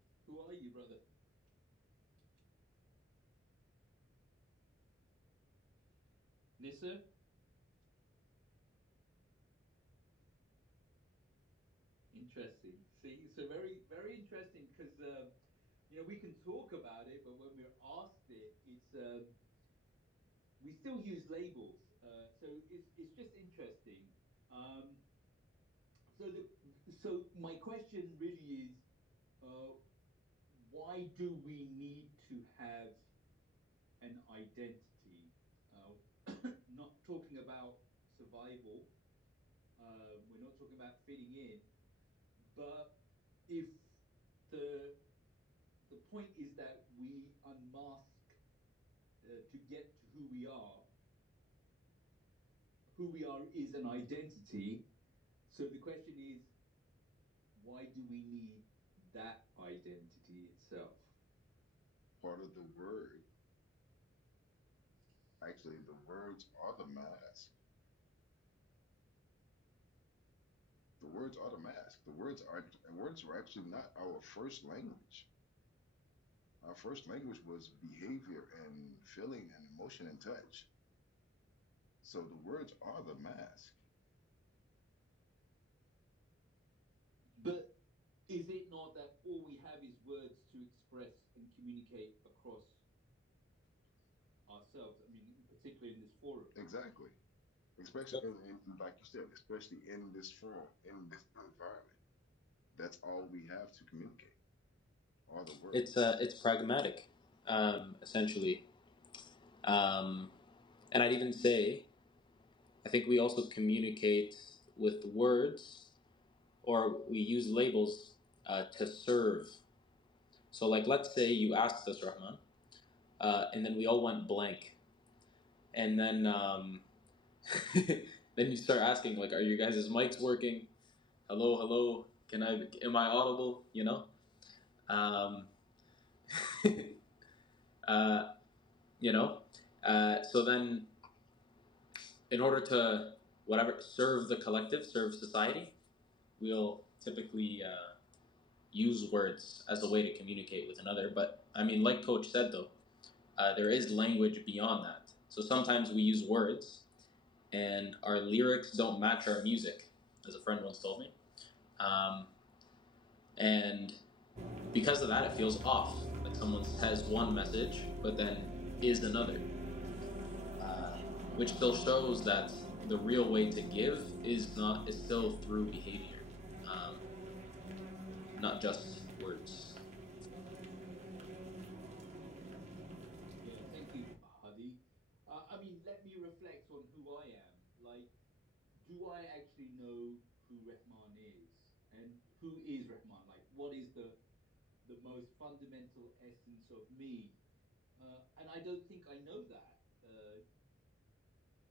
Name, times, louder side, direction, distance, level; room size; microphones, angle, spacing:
voice 1, 0.3-1.0 6.6-7.0 12.1-15.3 15.9-19.3 20.6-21.8 22.0-24.1 24.5-25.0 26.2-28.8 29.4-29.8 30.5-32.9 34.0-35.3 35.7-36.0 36.3-37.7 38.1-38.8 39.8-41.7 42.6-42.9 43.5-43.7 44.5-44.9 45.9-48.1 49.2-50.8 53.0-54.8 55.5-56.4 57.6-58.6 59.0-61.1 87.4-87.7 88.3-90.7 90.9-92.1 92.4-92.7 94.5-96.5 183.4-184.8 185.3-188.0 188.8-190.2 190.5-194.1 194.8-197.3 198.0-199.8 200.0-200.4, right 2 dB, 80° right, 1.9 m, -50 dB
voice 2, 62.2-63.2 65.4-67.5 71.0-75.2 76.6-80.6 82.0-83.7 96.6-97.1 97.8-101.9 102.7-104.3 105.3-105.8, left 3 dB, 65° left, 0.8 m, -49 dB
voice 3, 105.7-107.1 107.5-108.6 109.1-109.3 109.6-110.3 110.9-111.8 112.8-115.9 116.6-118.1 118.4-119.6 120.5-122.4 123.2-124.7 125.7-126.8 127.4-130.7 131.3-134.1 134.4-134.6 134.9-135.5 136.3-137.0 137.8-138.3 139.0-139.4 139.8-140.8 141.9-143.2 143.5-145.7 146.4-148.0 148.7-152.7 153.4-155.0 155.3-156.8 157.5-159.9 160.2-161.1 161.4-161.5 161.8-162.3 163.4-164.0 164.7-168.5 168.8-169.4 170.6-171.0 171.4-176.2 176.6-177.0 178.4-179.8, left 3 dB, 25° left, 0.4 m, -34 dB
sound 1, 164.4-184.1, right 1 dB, 35° right, 1.1 m, -45 dB
7.4 x 2.8 x 5.0 m
head